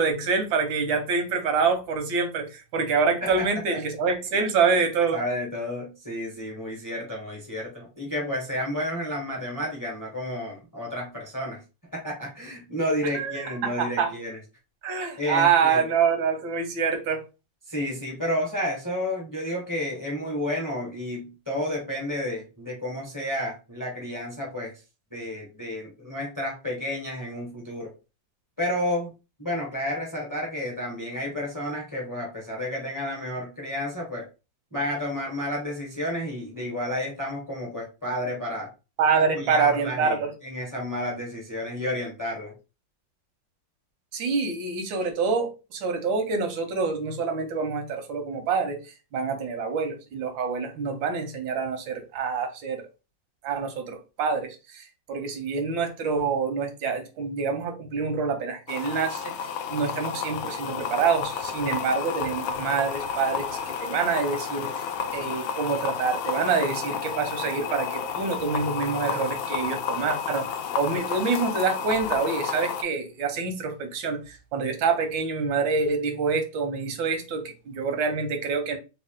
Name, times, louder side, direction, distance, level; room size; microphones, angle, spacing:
voice 1, 0.0-5.2 13.1-14.1 14.8-17.2 39.0-40.3 44.1-48.8 49.1-52.8 53.4-59.3 59.7-64.7 65.1-78.8, right 5 dB, 90° right, 1.6 m, -26 dB
voice 2, 5.1-11.6 11.9-14.4 15.2-15.8 17.7-24.7 25.1-27.9 28.6-29.1 29.4-34.2 34.7-38.7 39.1-42.5, left 1 dB, 15° left, 0.7 m, -31 dB
sound 1, 58.7-72.8, left 7 dB, 80° left, 0.8 m, -31 dB
3.5 x 2.4 x 3.6 m
omnidirectional pair, 2.0 m